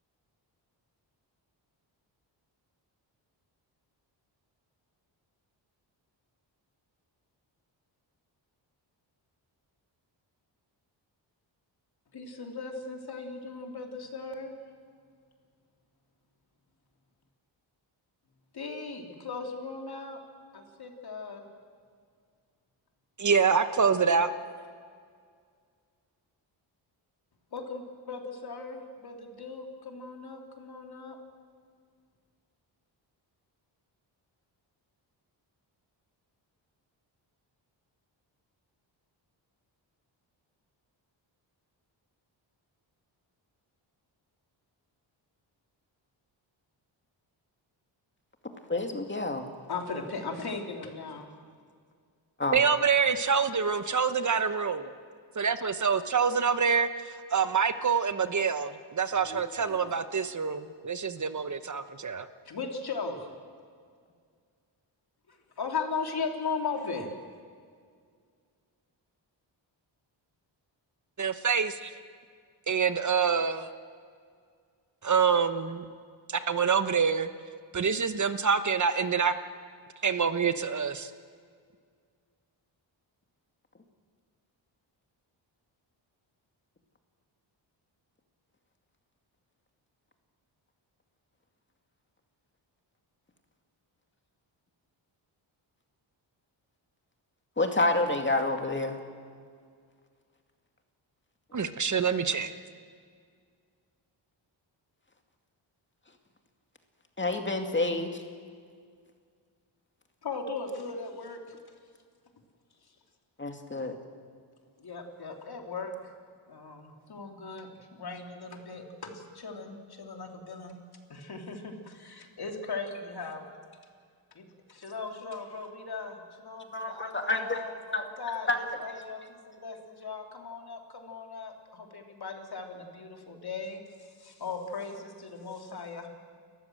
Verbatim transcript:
Peace and blessings. How you doing, Brother Sir? D, you close the room out? I sent uh Yeah, I closed it out. Welcome, Brother Sir. Brother Duke, come on up, come on up. Where's Miguel? I'm for the pin- I'm painting him now. Oh. They over there in Chosen room. Chosen got a room. So that's what so Chosen over there, uh, Michael and Miguel. That's what I was trying to tell them about this room. It's just them over there talking, child. Which Chosen? Oh, how long she had the room open? Their face and uh um I went over there, but it's just them talking and, I, and then I came over here to us. What title they got over there? I'm not sure. Let me check. How you been, Sage? Oh, doing good at work. That's good. Yep, yep, at work. Um, doing good. Rain a little bit. Just chilling, chilling like a villain. It's crazy how. Shalom, shalom, bro. We done. Shalom, brother. Israel, peace and blessings, y'all. Come on up, come on up. I hope everybody's having a beautiful day. All praises to the Most High.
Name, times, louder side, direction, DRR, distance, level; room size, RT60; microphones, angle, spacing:
voice 1, 12.1-14.5 18.5-20.2 20.5-21.4 24.0-24.2 27.5-31.2 49.7-51.3 59.1-59.9 60.2-60.3 62.4-63.3 65.3-67.2 110.2-111.6 114.8-116.1 116.5-120.8 121.1-121.7 122.1-123.5 124.3-136.1, left 4 dB, 50° left, 3 dB, 3.1 m, -38 dB
voice 2, 23.2-24.3 52.5-54.9 55.3-62.3 71.2-71.9 72.7-73.7 75.0-75.8 76.3-77.3 77.7-79.3 80.0-81.1 101.5-102.5, right 6 dB, 40° right, 11 dB, 1.1 m, -26 dB
voice 3, 48.7-49.5 52.4-52.6 97.6-99.0 107.2-108.2 113.4-114.0 126.7-127.6 127.9-128.0 128.5-128.6, left 2 dB, 25° left, 5 dB, 2.3 m, -28 dB
30.0 x 14.0 x 7.8 m, 2.1 s
cardioid pair, 95°, 47 cm